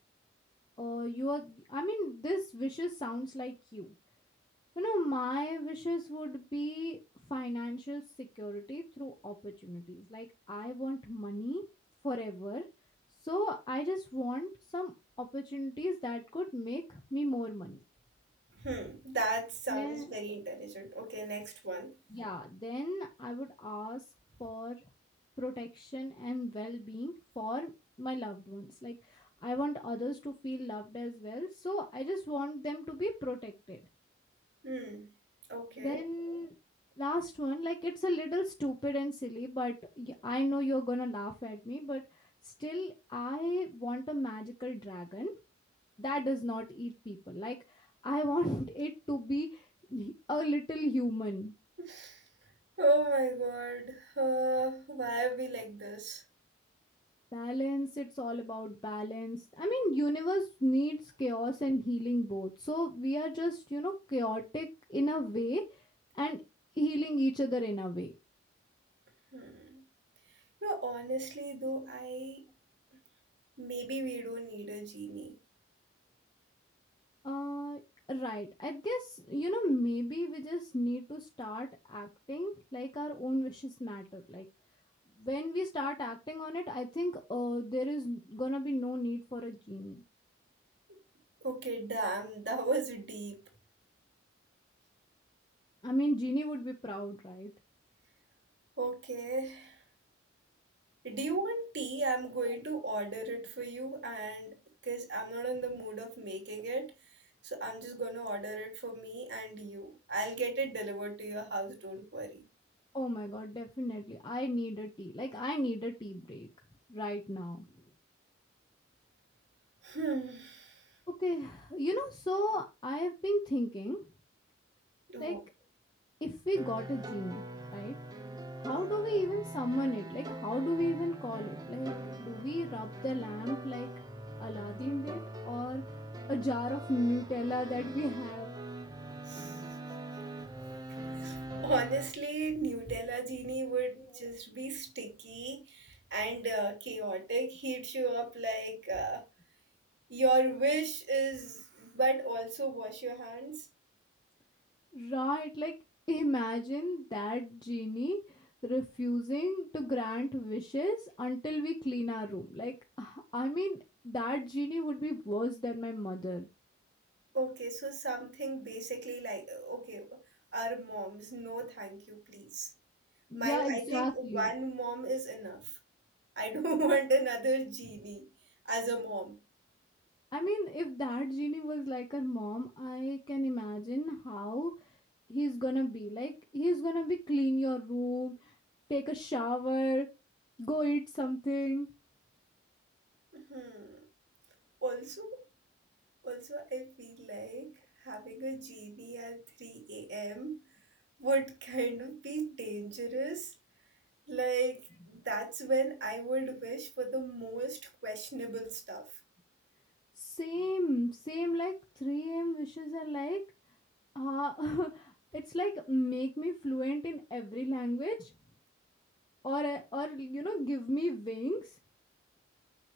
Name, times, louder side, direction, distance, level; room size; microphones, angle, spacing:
voice 1, 0.8-3.9 4.8-7.0 7.3-11.6 12.0-12.6 13.2-14.9 15.2-17.8 19.7-20.1 22.1-24.0 24.4-24.8 25.4-27.7 28.0-33.8 35.8-36.5 37.0-45.3 46.0-51.5 57.3-65.8 66.1-66.4 66.7-68.1 77.2-77.8 78.1-84.5 85.2-90.0 95.8-97.5 102.4-102.5 112.9-116.5 116.9-117.6 121.2-124.0 125.2-125.3 126.2-127.4 127.7-127.9 128.6-133.9 134.4-135.2 135.4-136.0 136.3-138.5 144.0-144.2 146.6-146.8 154.9-155.7 156.1-163.8 164.0-166.5 173.3-174.5 180.3-184.7 185.3-188.5 188.9-190.1 190.6-191.9 210.2-213.4 214.1-218.3 219.4-221.8, equal, 25° left, 1.0 m, -34 dB
voice 2, 18.5-21.9 34.6-35.1 35.5-36.0 51.8-52.2 52.8-56.2 69.3-69.8 70.6-72.5 73.6-75.3 91.4-93.4 98.8-99.8 101.0-104.6 104.8-106.9 107.4-112.4 119.8-120.8 125.1-125.4 128.7-128.9 139.2-139.6 140.9-149.2 150.1-153.7 167.3-170.2 170.5-172.7 173.3-175.7 176.4-178.2 178.6-179.4 193.3-194.0 194.8-195.4 196.2-197.7 198.0-200.6 201.2-203.5 204.3-204.8 205.1-209.1, right 2 dB, 65° right, 3.0 m, -35 dB
sound 1, 126.5-142.1, right 1 dB, 20° right, 1.0 m, -43 dB
9.2 x 7.3 x 3.0 m
head